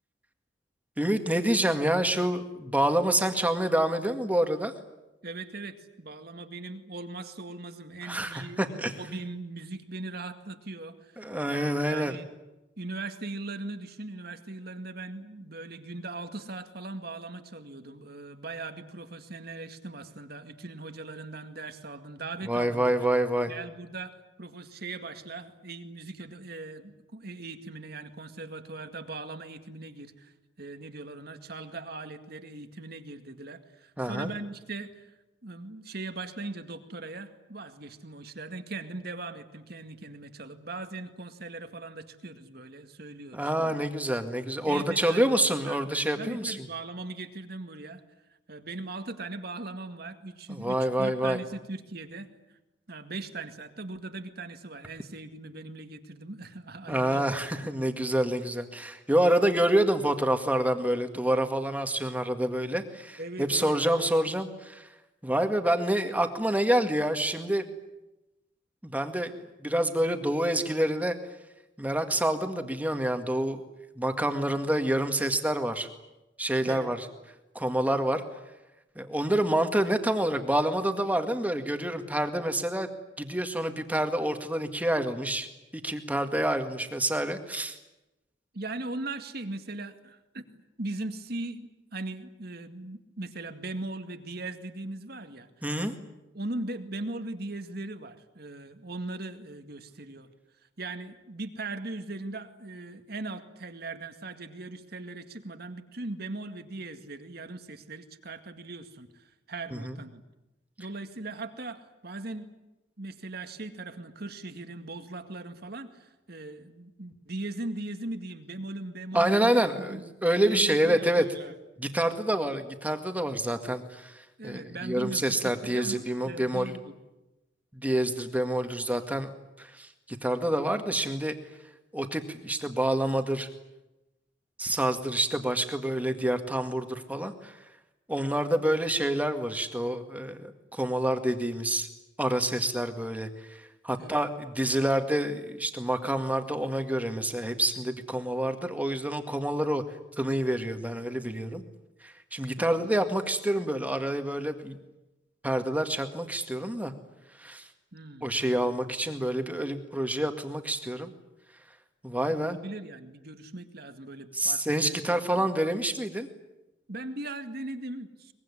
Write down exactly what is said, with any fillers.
Ümit ne diyeceğim ya şu bağlama sen çalmaya devam ediyor mu bu arada? Evet, evet, bağlama benim olmazsa olmazım. En bir hobim, müzik beni rahatlatıyor. Aynen aynen. Yani üniversite yıllarını düşün. Üniversite yıllarında ben böyle günde altı saat falan bağlama çalıyordum. Ee, Bayağı bir profesyonelleştim aslında. Ütü'nün hocalarından ders aldım. Davet Vay vay aldılar. vay vay. Gel burada profes şeye başla. E, müzik öde- e, eğitimine, yani konservatuvarda bağlama eğitimine gir. E, ne diyorlar onlar? Çalgı aletleri eğitimine gir dediler. Sonra Aha. ben işte ım, şeye başlayınca, doktoraya vazgeçtim o işlerden. Kendim devam ettim, kendi kendime çalıp. Bazen konserlere falan da çıkıyoruz, böyle söylüyoruz. Aa ne güzel ne güzel. Orada Evde de çalıyor musun? Orada şey arkadaşlarla. yapıyor Tabii, tabii, musun? bağlamamı getirdim buraya. Ee, Benim altı tane bağlamam var. Üç, Vay üç, vay dört vay. tanesi Türkiye'de. Ha, beş tanesi hatta burada da bir tanesi var. En sevdiğimi benimle getirdim. Aa, Arada ne güzel ne güzel. Yo arada görüyordum fotoğraflardan böyle duvara falan asıyorsun arada böyle. evet, Hep evet. soracağım soracağım. Vay be ben ne aklıma ne geldi ya? Şimdi ben de biraz böyle Doğu ezgilerine merak saldım da biliyorsun yani Doğu makamlarında yarım sesler var. Şeyler Evet. var. Komalar var. E, Onların mantığı ne tam olarak? Bağlamada da var değil mi böyle? Görüyorum perde mesela gidiyor sonra bir perde ortadan ikiye ayrılmış. İki perdeye ayrılmış vesaire. Yani onlar şey, mesela bizim C, hani e, mesela bemol ve diyez dediğimiz var ya. Hı hı. Onun be- bemol ve diyezleri var. Ee, onları e, gösteriyor. Yani bir perde üzerinde e, en alt tellerden sadece diğer üst tellere çıkmadan bütün bemol ve diyezleri, yarım sesleri çıkartabiliyorsun Hı her hı. notanın. Dolayısıyla hatta bazen mesela şey tarafının, Kırşehir'in, Bozlakların falan, e, diyezin diyezi mi diyeyim, bemolün bemolü Aynen mi aynen. diyeyim, Öyle bir öyle şey. Evet evet. söylüyorlar. Gitarda da var. Gitarda da var zaten. E, Evet, ben Yarım bilmiyorum, çok sesler hatırlıyor diyezi musun? bemol, Evet, bemol doğrudur. diyezdir, bemoldür zaten. Gitarda da var da şimdi o tip işte bağlamadır, sazdır işte başka böyle diğer tamburdur falan. Onlarda böyle şeyler var işte o e, komalar dediğimiz ara sesler böyle. Evet. Hatta dizilerde işte makamlarda ona göre mesela hepsinde bir koma vardır. O yüzden o komaları o tınıyı veriyor ben öyle biliyorum. Şimdi gitarda da yapmak istiyorum böyle araya böyle bir perdeler çakmak istiyorum da o Hmm. şeyi almak için böyle bir öyle bir projeye atılmak istiyorum. Vay be. Olabilir, yani bir görüşmek lazım böyle Sen farklı hiç gitar şeyler. falan denemiş miydin? Ben bir yer denedim.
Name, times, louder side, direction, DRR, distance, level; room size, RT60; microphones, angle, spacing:
voice 1, 1.0-4.7 8.0-8.9 11.2-12.2 22.5-23.5 34.0-34.3 43.3-46.6 50.5-51.4 56.9-64.9 65.2-67.6 68.8-71.2 71.8-73.6 74.0-75.9 76.4-77.1 77.5-78.2 79.0-82.9 83.2-85.5 85.7-87.8 95.6-96.0 109.7-110.0 119.1-121.3 121.8-126.7 127.7-129.3 129.6-129.9 130.2-131.3 131.9-133.5 134.6-137.6 138.1-141.9 142.2-149.8 150.2-151.6 152.0-154.8 155.4-156.9 157.4-157.7 158.2-161.1 162.0-162.6 164.3-166.3, right 1 dB, 10° right, 7 dB, 2.0 m, -27 dB
voice 2, 5.2-12.3 12.8-22.9 23.5-35.1 35.4-43.8 44.7-45.4 45.7-48.0 48.5-52.3 52.9-57.7 63.2-63.8 76.7-76.9 88.5-95.7 96.3-100.3 100.8-110.2 110.8-112.5 113.0-120.0 120.4-121.5 124.4-126.9 144.0-144.2 152.6-152.9 157.9-158.8 162.3-165.5 166.9-168.3, right 2 dB, 55° right, 8 dB, 2.1 m, -39 dB
23.5 x 22.0 x 9.9 m, 0.97 s
head